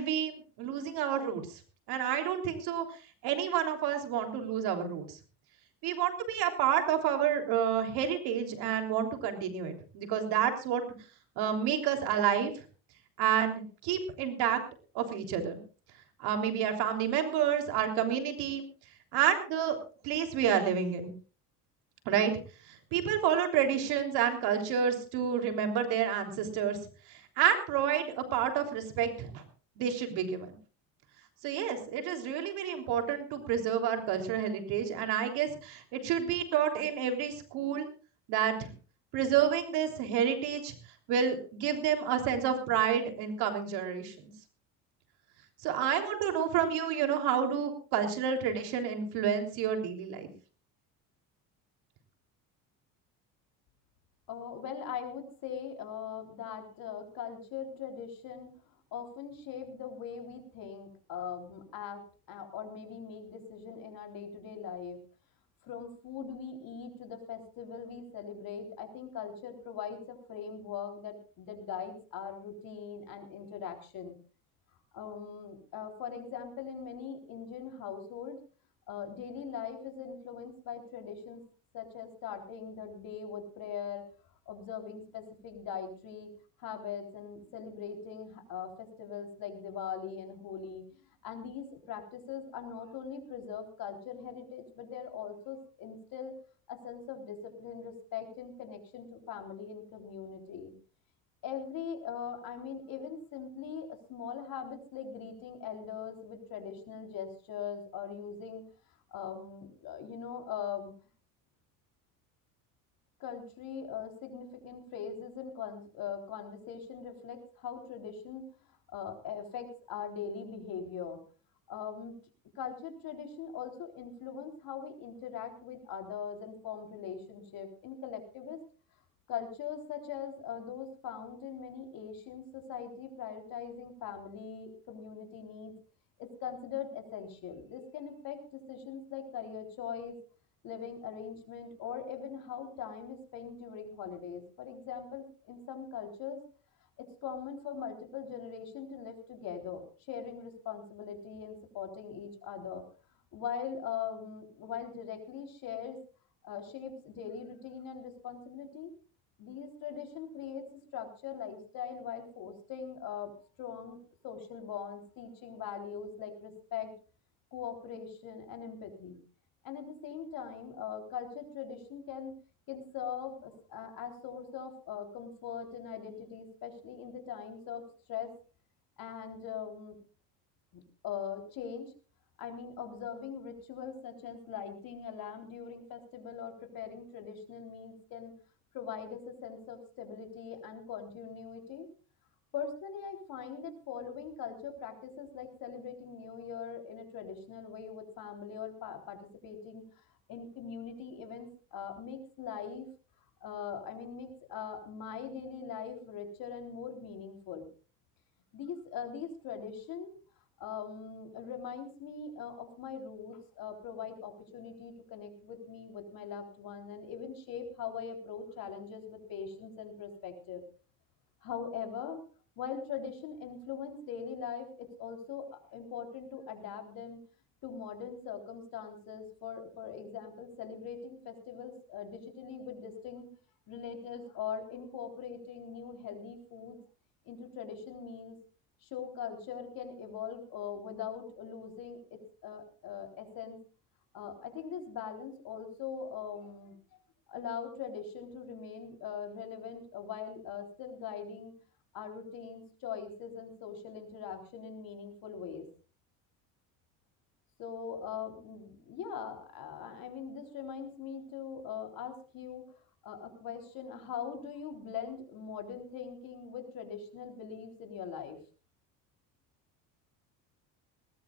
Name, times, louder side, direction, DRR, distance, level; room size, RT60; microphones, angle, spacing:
voice 1, 0.0-1.6 1.9-2.9 3.2-5.2 5.8-10.8 11.4-12.5 13.2-14.6 15.0-15.6 16.2-18.6 19.1-19.8 20.0-21.1 22.1-22.3 22.7-26.8 27.1-29.4 29.8-30.6 31.4-37.9 38.3-38.7 39.1-40.8 41.1-44.3 45.6-50.3, right 9 dB, 70° right, 5 dB, 3.5 m, -29 dB
voice 2, 54.3-58.5 58.9-62.0 62.3-65.0 65.6-74.2 74.9-78.4 78.9-81.4 81.7-84.0 84.5-86.3 86.6-90.8 91.2-96.4 96.7-100.7 101.4-108.6 109.1-110.9 113.2-118.5 118.9-121.2 121.7-122.2 122.6-128.6 129.3-135.7 136.2-140.2 140.6-146.4 147.0-152.8 153.3-156.0 156.4-158.9 159.4-160.7 160.9-163.3 163.6-164.0 164.2-166.9 167.5-169.2 169.6-172.3 172.7-178.3 179.0-180.0 180.7-181.9 182.4-188.4 188.7-191.9 192.5-199.9 200.3-202.9 203.4-207.7 208.5-210.1 210.6-220.6 221.4-222.2 222.6-227.2 227.6-233.3 233.7-236.8 237.3-238.4 238.8-243.6 244.1-246.8 247.3-251.6 251.9-255.7 257.6-262.7 263.0-268.4, left 7 dB, 55° left, 4 dB, 3.8 m, -41 dB
20.5 x 19.0 x 2.4 m, 0.37 s
supercardioid pair, 100°, 40 cm